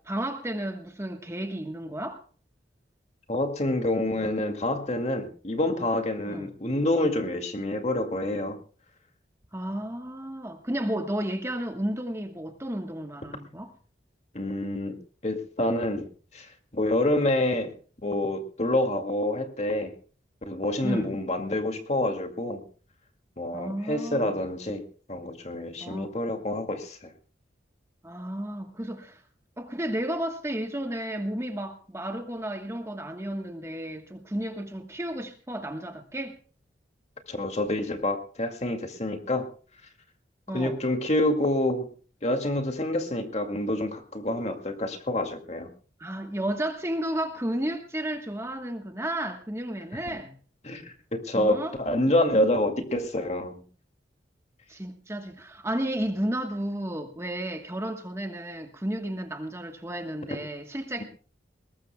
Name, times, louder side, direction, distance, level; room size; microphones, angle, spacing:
voice 1, 0.1-2.2 4.2-4.3 6.3-6.5 9.5-13.7 20.8-21.1 23.5-24.4 25.8-26.1 28.0-29.2 29.6-36.4 40.5-40.8 46.0-50.3 51.3-51.8 54.7-61.0, right 1 dB, 15° right, 1.2 m, -32 dB
voice 2, 3.3-8.6 14.3-17.7 18.0-19.9 20.4-22.6 23.4-27.1 37.3-39.5 40.5-41.9 42.2-45.7 50.6-53.6, left 1 dB, 35° left, 2.2 m, -27 dB
21.5 x 19.5 x 2.2 m
head